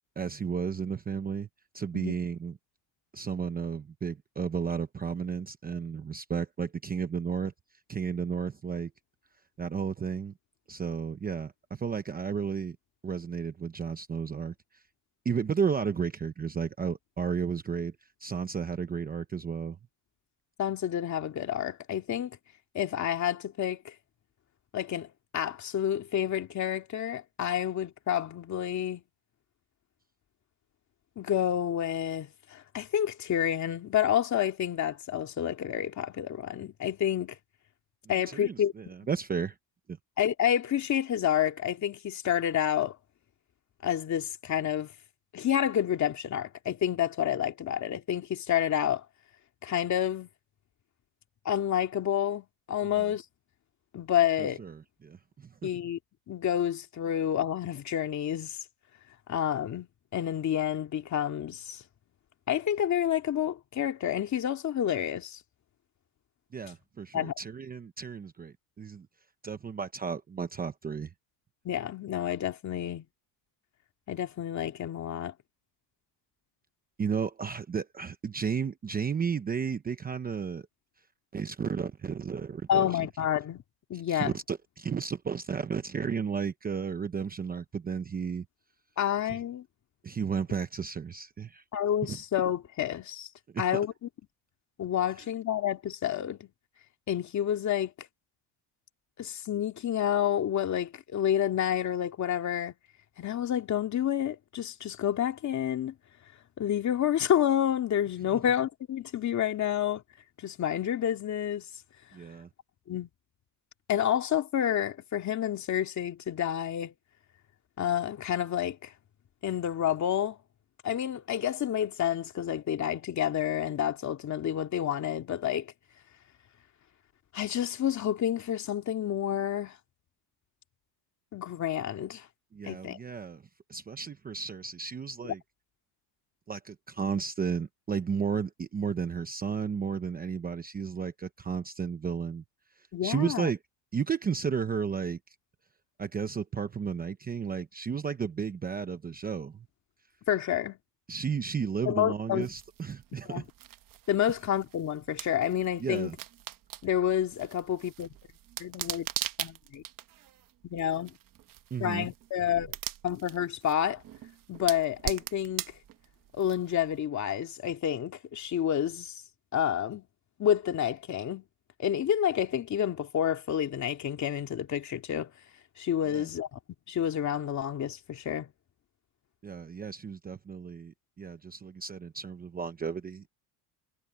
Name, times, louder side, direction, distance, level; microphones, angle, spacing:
voice 1, 0.2-1.5 1.7-2.5 3.1-7.5 7.9-8.9 9.6-10.3 10.7-12.8 13.0-14.8 15.2-17.9 18.2-19.8 38.1-39.5 52.8-52.9 54.4-55.7 66.5-69.1 69.4-71.1 77.0-80.7 81.3-82.9 84.1-88.5 90.0-91.6 92.0-92.2 93.5-93.6 95.2-95.3 108.3-108.4 112.1-112.5 132.5-133.4 133.7-135.4 136.5-142.4 142.8-143.6 143.9-145.2 146.0-149.7 151.1-153.4 155.8-156.2 161.7-162.1 176.1-176.3 179.4-183.3, right 6 dB, 20° right, 0.8 m, -33 dB
voice 2, 20.6-22.3 22.7-23.9 24.7-29.0 31.2-37.4 38.1-38.7 40.2-43.0 43.8-44.9 45.3-49.0 49.6-50.3 51.5-53.2 53.9-54.6 55.6-56.0 56.3-58.6 59.3-61.8 62.5-65.4 67.1-67.3 71.6-73.1 74.1-75.3 82.7-83.6 83.9-84.3 89.0-89.6 91.7-93.3 93.6-94.1 94.8-96.5 97.1-98.1 99.2-102.7 103.2-105.9 106.6-110.0 110.4-111.6 112.9-113.1 113.9-116.9 117.8-118.9 119.4-120.4 120.8-125.7 127.3-129.8 131.3-132.3 132.6-133.0 142.9-143.5 150.3-150.8 151.9-152.5 153.3-153.4 154.1-156.1 156.8-158.1 158.6-159.1 159.4-159.8 160.6-161.2 161.8-162.8 163.0-164.0 164.5-165.6 166.3-169.2 169.5-170.0 170.4-171.4 171.8-175.3 175.8-176.6 176.9-178.5, left 10 dB, 35° left, 2.3 m, -29 dB
sound 1, 152.4-167.0, right 13 dB, 45° right, 1.1 m, -42 dB
cardioid pair, 155°, 48 cm